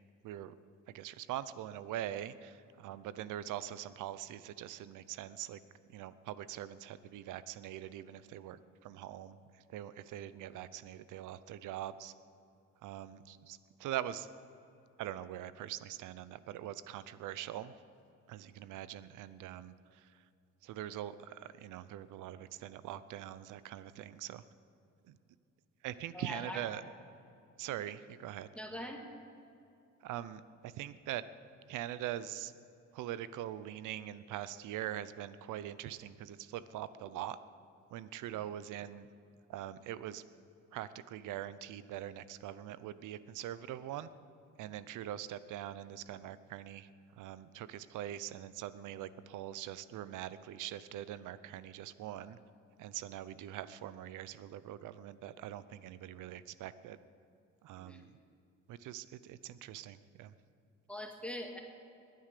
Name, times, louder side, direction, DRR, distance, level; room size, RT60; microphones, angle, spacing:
voice 1, 0.2-0.6 0.9-5.6 5.9-12.1 12.8-14.3 15.0-17.7 18.3-20.2 20.6-24.4 25.8-26.8 27.6-28.5 30.0-31.3 31.7-32.5 32.9-37.4 37.9-39.1 39.5-40.2 40.7-44.1 44.6-52.4 52.8-57.0 57.6-58.1 58.7-60.3, right 12 dB, 90° right, 16 dB, 0.7 m, -43 dB
voice 2, 26.1-26.6 28.6-29.0 57.8-58.1 60.9-61.6, left 1 dB, 5° left, 1 dB, 2.0 m, -42 dB
20.5 x 9.4 x 6.8 m, 2.6 s
cardioid pair, 90°, 30 cm